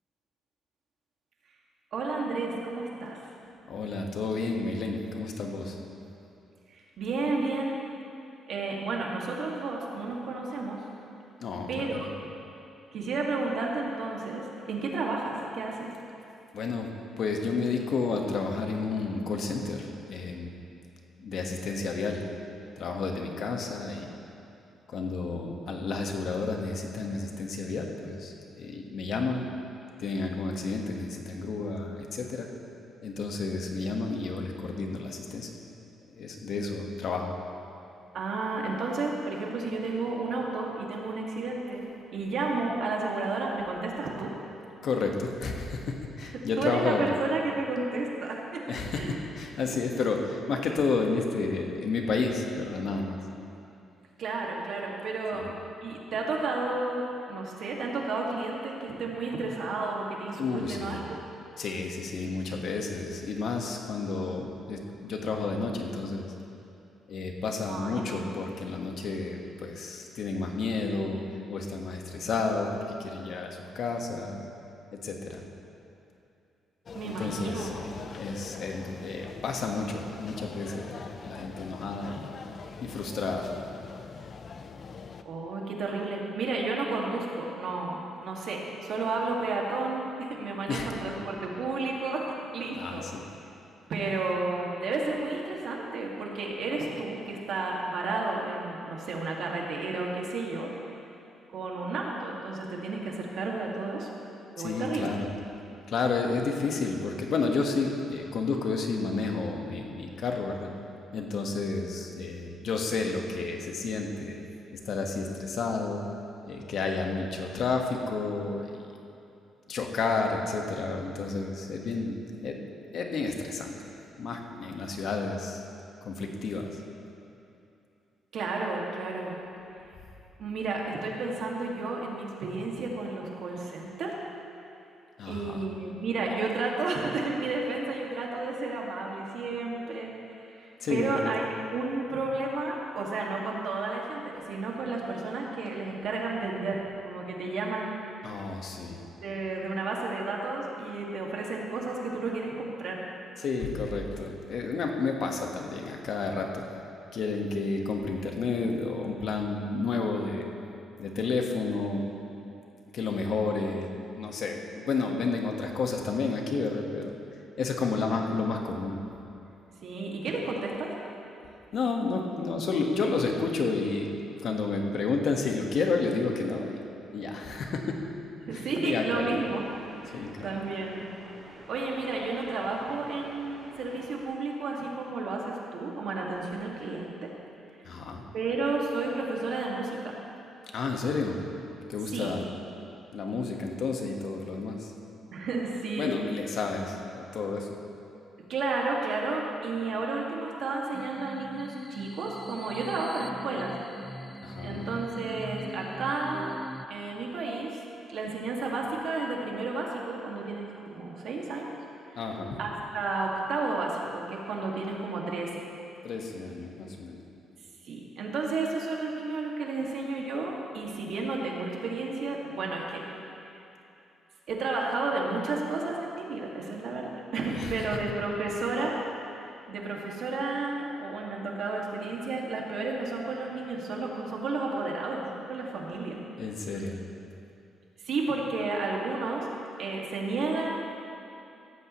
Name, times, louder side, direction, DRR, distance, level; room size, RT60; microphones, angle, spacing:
voice 1, 1.9-3.2 6.7-7.8 8.5-10.9 11.7-12.1 12.9-15.9 38.1-44.3 46.3-49.2 49.7-49.9 54.2-55.5 55.8-61.2 67.7-68.3 76.9-77.7 85.2-93.1 93.9-100.7 101.5-104.1 104.6-105.1 128.3-129.4 130.4-134.2 135.3-140.1 140.5-141.4 141.7-148.0 149.2-153.0 168.1-168.2 169.8-171.0 178.5-179.6 180.0-181.0 181.7-187.3 188.3-190.2 192.1-192.4 195.3-196.1 198.5-203.7 204.6-206.6 206.9-207.8 208.1-211.7 212.1-212.2 212.6-215.7 217.8-223.0 224.5-229.0 229.4-236.2 238.0-239.5 239.8-240.9, right 3 dB, 70° right, -1 dB, 2.1 m, -32 dB
voice 2, 3.7-5.8 11.4-12.1 16.5-20.5 21.2-22.2 22.8-24.1 24.9-29.5 30.0-32.5 33.0-35.5 36.1-37.3 44.8-47.1 48.7-53.2 55.3-55.5 60.4-61.0 61.6-66.3 67.1-71.2 71.5-74.4 74.9-75.4 77.0-82.3 82.8-83.5 90.7-90.9 92.7-93.2 104.6-105.3 105.9-110.7 111.1-114.4 114.8-116.0 116.4-118.8 119.7-122.6 122.9-123.9 124.2-125.6 126.0-126.8 135.2-135.6 140.8-141.2 148.2-149.0 153.4-156.8 157.1-160.5 161.0-162.0 162.9-163.9 164.2-167.1 167.6-169.0 171.7-174.1 174.4-176.8 177.1-178.0 178.5-179.4 180.1-180.6 187.8-188.2 190.7-191.4 191.9-192.4 193.1-194.9 196.0-197.8 204.4-204.9 212.2-212.6 216.0-217.2 227.5-227.8 236.4-237.0, left 4 dB, 65° left, 2 dB, 1.5 m, -31 dB
sound 1, 76.9-85.2, left 5 dB, 50° left, 0.6 m, -43 dB
sound 2, 179.2-184.2, right 2 dB, 40° right, 3.2 m, -50 dB
sound 3, 200.9-206.9, equal, 5° left, 0.5 m, -42 dB
16.0 x 14.0 x 3.2 m, 2.7 s
cardioid pair, 90°, 0 cm